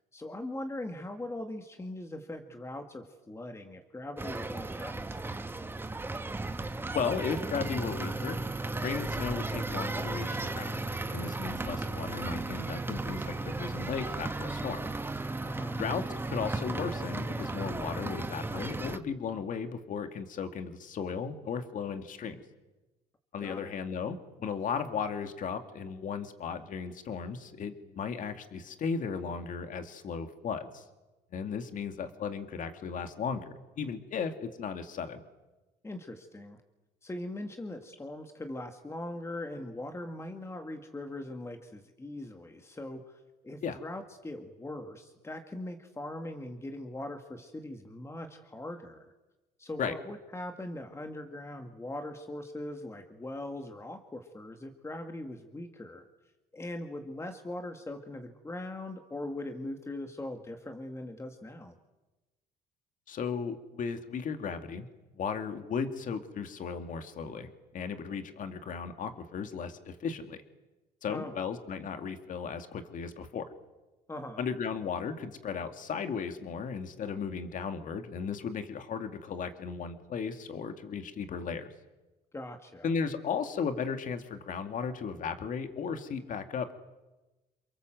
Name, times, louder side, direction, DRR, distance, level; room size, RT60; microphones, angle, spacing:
voice 1, 0.0-5.5 15.4-15.8 23.4-23.7 35.8-36.6 37.0-49.1 49.6-56.1 56.5-61.8 71.1-71.4 74.1-74.4 82.3-82.9, left 1 dB, 15° left, 5 dB, 2.1 m, -41 dB
sound 1, 4.2-19.0, right 2 dB, 15° right, 1.2 m, -35 dB
voice 2, 6.9-8.4 8.8-10.8 11.1-14.8 15.8-22.4 23.3-30.8 31.3-35.2 43.6-43.8 49.8-49.9 63.1-64.9 65.2-70.4 71.0-73.5 74.4-81.7 82.8-86.7, left 6 dB, 50° left, 7 dB, 2.3 m, -35 dB
29.0 x 23.0 x 7.8 m, 1.1 s
cardioid pair, 110°, 17 cm